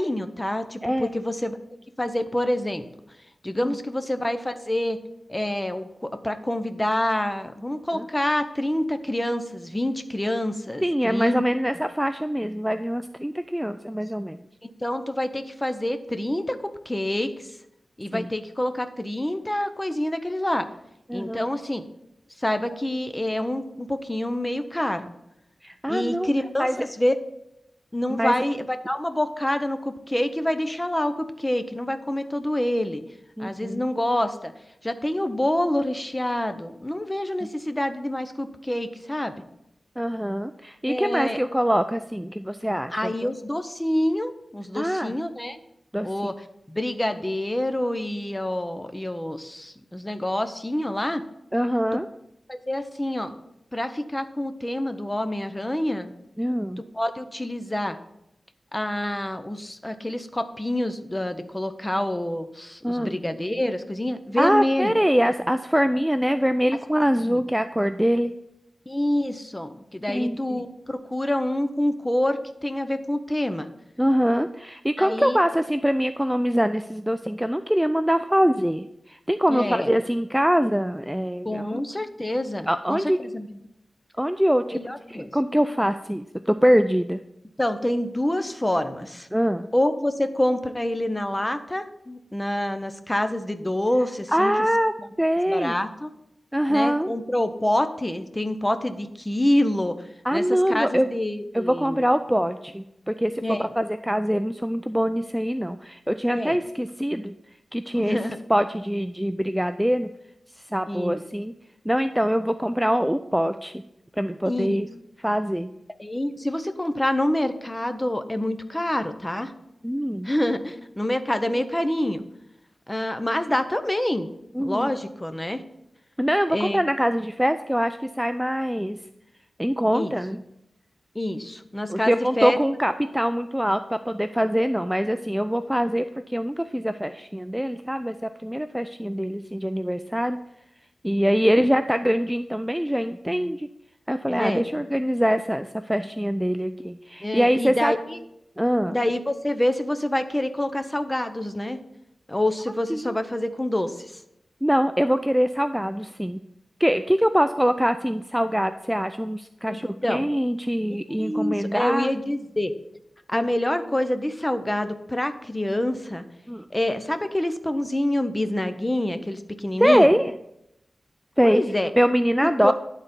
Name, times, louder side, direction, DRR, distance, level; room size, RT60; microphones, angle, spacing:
voice 1, 0.0-1.6 2.0-2.9 3.4-5.0 5.3-11.4 14.6-16.6 16.9-17.3 18.0-20.7 21.1-21.8 22.4-25.1 25.9-27.2 27.9-33.0 33.4-34.5 34.8-39.4 40.9-41.4 42.9-45.6 46.0-46.3 46.7-51.2 51.9-52.0 52.5-53.3 53.7-56.1 56.9-58.0 58.7-64.9 67.2-67.4 68.9-73.7 75.0-75.4 79.5-79.9 81.4-83.5 84.7-85.3 87.6-89.3 89.7-94.5 95.5-96.1 96.7-100.0 100.3-102.0 103.4-103.7 106.3-106.6 107.9-108.4 110.9-111.2 114.4-114.9 116.0-119.5 120.2-122.2 122.9-124.3 124.6-125.6 126.5-126.8 129.9-130.1 131.1-132.6 144.3-144.6 147.2-148.2 148.9-151.8 152.3-154.0 159.7-160.3 161.2-162.7 163.3-166.2 166.7-170.1 171.4-171.9 172.4-172.7, left 1 dB, 15° left, 9 dB, 0.7 m, -27 dB
voice 2, 10.8-14.4 18.1-18.3 21.1-21.5 25.6-26.3 26.6-26.8 28.1-28.4 33.4-33.9 37.4-37.5 40.0-43.3 44.7-45.2 45.9-46.3 51.5-52.1 56.4-56.8 62.8-63.2 64.4-68.3 70.1-70.7 74.0-81.8 82.7-83.2 84.2-84.8 85.1-87.2 89.3-89.7 94.3-94.9 95.2-95.8 96.5-97.1 100.2-101.1 101.5-107.3 107.7-108.2 108.5-110.1 110.6-111.5 111.9-113.8 114.1-114.9 115.2-115.7 119.8-120.3 124.5-124.9 126.2-129.0 129.6-130.4 131.9-140.4 141.0-143.7 144.1-148.0 148.6-149.0 152.9-153.2 154.6-156.4 156.8-162.1 163.3-163.5 166.5-166.7 169.8-170.3 171.4-171.6 172.0-172.7, equal, 5° right, 9 dB, 0.3 m, -24 dB
11.0 x 4.0 x 5.2 m, 0.82 s
wide cardioid pair, 75°, 0 cm